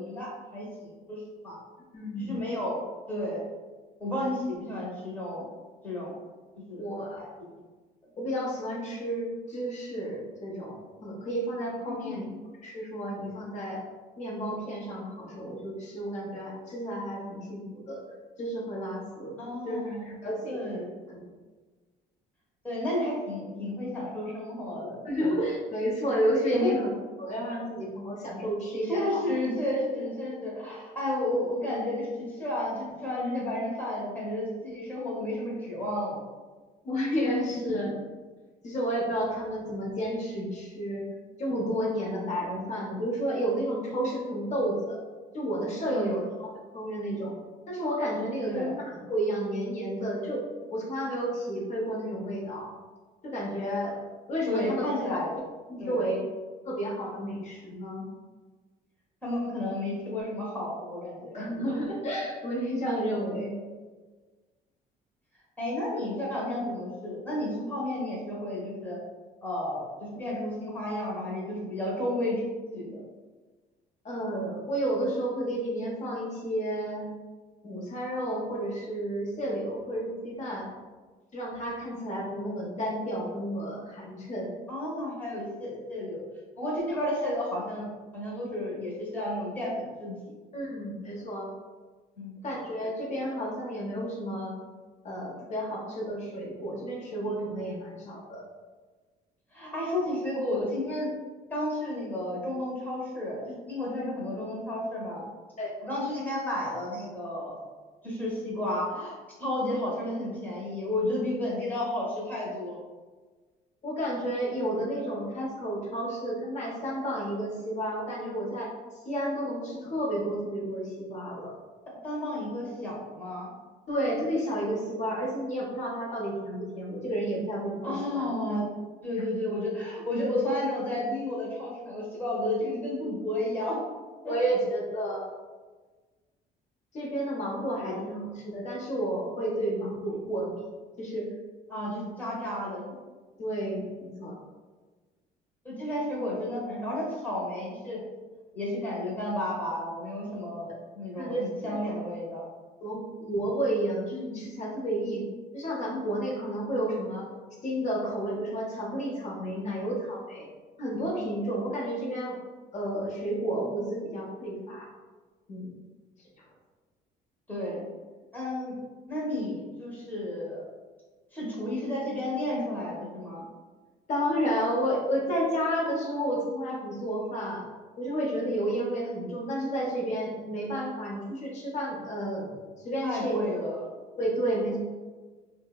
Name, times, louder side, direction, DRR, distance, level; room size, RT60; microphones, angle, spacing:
voice 1, 0.0-1.6 2.2-2.8 3.1-3.4 4.0-5.5 5.8-6.1 6.7-7.3 11.9-12.2 19.4-20.1 20.5-20.9 22.6-25.0 26.5-26.7 28.8-36.2 37.7-37.8 45.8-46.2 48.4-48.7 54.5-55.4 55.8-56.1 59.2-61.4 65.6-69.0 69.4-72.4 72.7-73.0 84.7-86.2 86.6-87.9 88.1-90.1 92.2-92.4 92.8-92.9 99.5-101.1 101.5-105.2 105.8-107.6 108.0-112.8 121.9-123.5 127.8-128.6 129.0-133.8 134.2-134.3 137.8-138.0 141.7-143.0 145.6-148.0 148.5-150.7 150.9-152.4 159.5-159.8 167.5-167.8 168.3-168.8 169.1-170.6 171.3-173.4 183.0-183.9 184.5-184.7, left 1 dB, 10° left, -5 dB, 0.9 m, -32 dB
voice 2, 1.9-2.3 6.8-7.2 8.2-12.2 12.6-13.8 14.2-18.0 18.4-19.4 19.6-20.8 21.1-21.2 25.0-26.9 27.2-29.2 36.8-37.9 38.6-41.1 41.4-45.0 45.3-46.5 46.7-47.3 47.7-50.4 50.7-52.7 53.2-54.0 54.3-54.8 55.1-55.2 55.7-56.2 56.7-58.0 61.3-63.5 74.0-77.1 77.6-80.7 81.3-84.5 90.5-91.5 92.4-94.5 95.0-98.4 105.6-105.7 113.8-118.7 119.0-121.5 123.9-128.2 134.3-135.3 136.9-140.7 141.0-141.3 143.4-144.4 151.2-151.9 152.8-155.3 155.5-157.3 157.6-160.5 160.8-162.4 162.7-164.9 165.5-165.7 174.1-177.6 178.0-183.4 184.2-184.8, right 1 dB, 45° left, -2 dB, 0.7 m, -31 dB
2.7 x 2.0 x 2.3 m, 1.3 s
cardioid pair, 110°, 17 cm